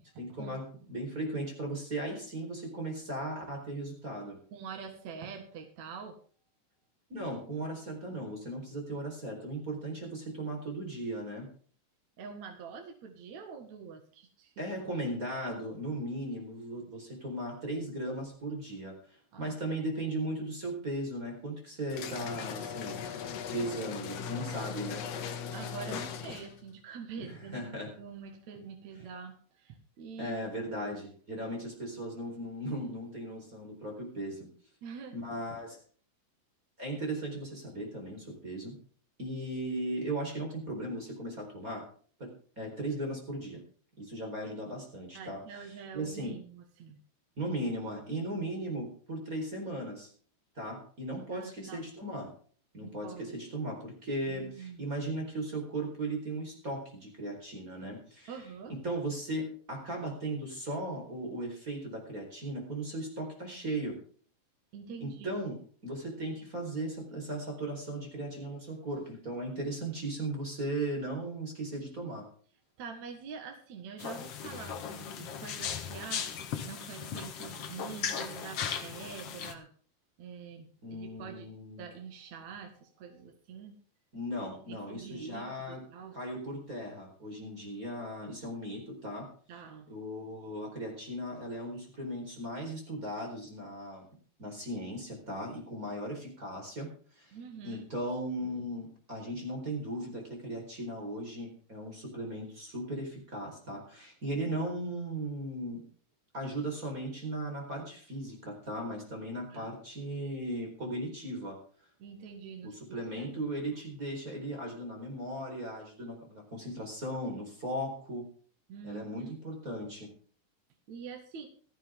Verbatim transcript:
Você tem que tomar bem frequente para você, aí sim, você começar a ter resultado. Com hora certa e tal. Não, com hora certa não. Você não precisa ter hora certa. O importante é você tomar todo dia, né? É uma dose por dia ou duas? Que- É que- recomendado, no mínimo, vo- você tomar três gramas por dia. Mas Ah, também depende muito do seu peso, né? Quanto que você tá, assim, pesando? Você não sabe, né? agora eu não sei, assim, de cabeça. Não consigo muito pe- me pesar. E É verdade. Geralmente as pessoas não, não, não, não têm noção do próprio peso. Mas é interessante você saber também o seu peso. E eu acho que não tem problema você começar a tomar é, três gramas por dia. Isso já vai ajudar bastante, ah, tá? já, já é E o assim, mínimo, assim. no mínimo, é, e no mínimo por três semanas, tá? E não pode Ah, esquecer de tá. tomar. Não Não pode esquecer pode. de tomar, porque Hum. imagina que o seu corpo ele tem um estoque de creatina, né? Aham. Então você acaba tendo só o, o efeito da creatina quando o seu estoque está cheio. Entendi. Então você tem que fazer essa, essa saturação de creatina no seu corpo. Então é interessantíssimo você não esquecer de tomar. Tá, mas e assim, eu já ouvi falar sobre coisas que, ah, não faz efeito nisso, dá pedra, é, ele pode dar, Hum, inchar, essas coisas assim. Não, não, Retenção de isso líquido e já tal. caiu por terra. Hoje em dia, isso é um mito, tá? Tá. O, a creatina, ela é um dos suplementos mais estudados na, na ciência, tá? E com maior eficácia. Uhum. Então, a gente não tem dúvida que a creatina hoje é um suplemento super eficaz, tá? E ele não ajuda somente na, na parte física, tá? Mas também na Tá. parte cognitiva. Entendi no, O no suplemento, ele cérebro. te deixa, ele ajuda na memória, ajuda na, na concentração, no foco. Ela é muito Uhum. importante. E assim,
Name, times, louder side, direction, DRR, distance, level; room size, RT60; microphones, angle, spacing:
voice 1, 0.2-4.4 7.1-11.5 14.6-25.1 27.2-27.9 30.2-34.5 35.1-35.8 36.8-38.8 39.2-41.9 42.2-43.6 44.0-45.4 45.9-46.4 47.4-50.1 50.5-52.3 52.7-58.3 58.7-64.0 65.0-72.3 80.8-81.8 84.1-85.8 86.1-89.3 89.9-94.1 94.4-97.4 97.6-105.8 106.3-111.6 112.6-118.3 118.8-120.1, right 1 dB, 25° right, 1 dB, 4.6 m, -37 dB
voice 2, 4.5-6.2 12.2-14.6 19.3-19.6 25.5-27.6 28.0-30.4 34.8-35.2 45.1-47.0 51.3-51.9 52.8-53.4 54.3-54.8 58.3-58.7 64.7-65.3 72.8-76.3 76.6-79.7 80.2-81.5 81.8-83.8 84.7-86.2 89.5-89.9 97.3-97.8 109.5-109.7 112.0-112.8 113.1-113.3 118.7-119.3 120.9-121.5, right 6 dB, 55° right, 3 dB, 2.9 m, -45 dB
sound 1, 21.9-26.7, left 7 dB, 75° left, 2.9 m, -39 dB
sound 2, 74.0-79.5, left 7 dB, 50° left, 2.0 m, -37 dB
17.0 x 14.5 x 3.6 m, 0.43 s
omnidirectional pair, 4.1 m